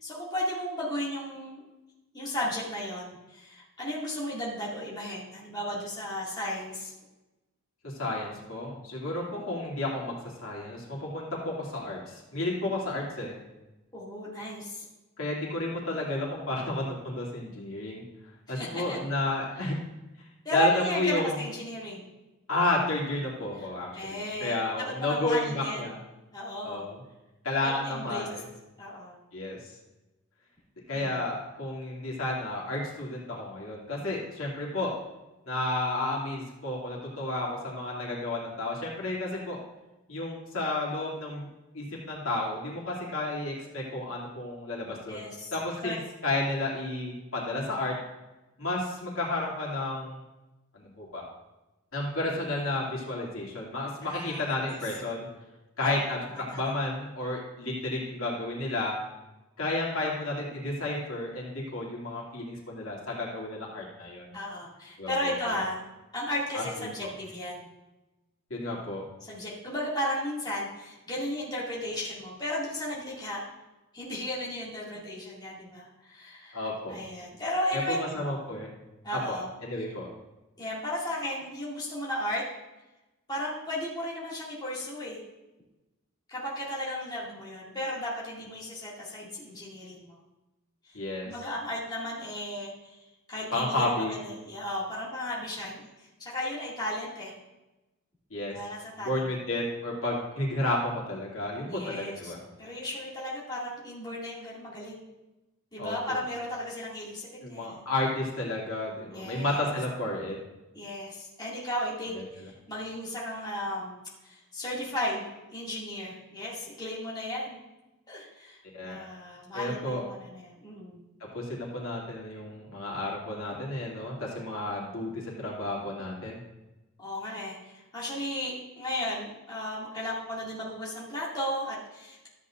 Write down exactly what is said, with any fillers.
So, kung puwede mong baguhin yung yung subject na yun, ano yung gusto mong idagdag o ibahin? Halimbawa dun sa science. Sa science po? Siguro po kung hindi ako magsa-science, mapupunta po ako sa arts. Mahilig po ako sa arts, eh. Oh, nice. Kaya di ko rin po talaga alam kung paano ako napunta sa engineering. Kasi po na Pero lalo na ilang po year ka na ba sa yung engineering? ah, third year na po ako actually. Eh, Kaya dapat no naman going back na. Oo, Oo, try to kailangan ng embrace. maayos. Oo. Yes. Kaya kung hindi sana art student ako ngayon. Kasi siyempre po naa-amaze po ako, natutuwa ako sa mga nagagawa ng tao. Siyempre kasi po yung sa loob ng isip ng tao, di mo kasi kaya i-expect kung ano pong lalabas dun. Yes, Tapos correct. since kaya nila ipadala sa art, mas magkakaroon ka ng ano po ba, ng personal na visualization. Mas makikita natin in Yes. person kahit abstract ba Tama. man or literally yung gagawin nila, kayang-kaya po natin i-decipher and decode yung mga feelings po nila sa gagawin nilang art na yun. Oo. Di ba Pero po? ito, ah, ang art Ah, kasi sige po. subjective yan. Yun nga po. Subject kumbaga parang minsan, ganun yung interpretation mo, pero dun sa naglikha, hindi ganun yung interpretation niya, di ba? Opo. Ayan, pero Kaya po anyway masama po, eh. Oo. Opo, anyway po. Yan, para sa'kin yung gusto mo na art, parang puwede mo rin naman siyang i-pursue, eh. Kapagka talagang love mo yun, pero dapat hindi mo ise-set aside si engineering mo. Yes. Kumbaga ang art naman, eh, kahit na hindi mo Pang-hobby. maganda oo, parang pang-hobby siya. Tsaka yun ay talent, eh. Yes, Wala sa born talent. with it or 'pag pinaghirapan mo talaga, yun po talaga, di ba? Yes, pero usually talaga parang inborn na yung gano'ng magaling. Di ba, parang Opo. meron talaga silang hilig sa Yung mga ganyan. artist talaga, di ba, may mata Yes. sila for it. Yes, and ikaw I think Talent nila. magiging isa kang, um, certified engineer. Yes, i-claim mo na yan. Yeah, Ah, ayun mahalin mo yung po. ano na yan, mm. Tapusin na po natin yung mga araw po natin, eh, 'no, tas yung mga duty sa trabaho po natin. Oo nga, eh. Actually, ngayon, um, kailangan ko na din maghugas ng plato at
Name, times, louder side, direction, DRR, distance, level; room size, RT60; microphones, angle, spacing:
voice 1, 0.0-1.6 2.1-6.9 13.9-14.8 18.5-19.0 20.4-22.0 23.6-23.7 23.9-24.6 25.0-25.9 26.3-26.9 27.6-28.3 28.8-29.2 45.1-45.5 45.8-46.0 54.0-54.8 55.8-55.9 56.5-56.6 64.3-65.8 66.1-67.7 69.2-73.4 73.9-78.1 79.0-79.5 80.6-82.4 83.3-85.2 86.3-90.2 90.9-93.0 93.3-97.3 98.5-99.2 101.7-102.3 102.6-105.0 105.7-107.9 109.1-109.6 110.7-115.2 115.5-117.6 118.1-121.0 127.0-132.3, left 1 dB, 20° left, -7 dB, 2.2 m, -35 dB
voice 2, 7.8-13.3 15.2-18.0 18.5-19.7 20.5-21.3 22.5-26.0 26.6-27.0 27.4-28.4 29.3-29.7 30.9-34.9 35.5-39.6 40.1-41.5 41.7-48.0 48.6-50.2 50.7-51.2 51.9-55.3 55.8-58.9 59.6-64.3 65.0-65.6 66.5-67.1 68.5-69.0 76.5-77.0 77.7-78.7 79.1-79.4 79.6-80.1 90.9-91.3 93.5-94.2 98.3-98.6 99.0-102.4 105.8-106.2 107.4-110.4 112.1-112.2 118.7-119.1 119.5-120.0 121.2-126.4, left 2 dB, 80° left, -4 dB, 2.6 m, -32 dB
13.5 x 8.4 x 2.5 m, 1.0 s
head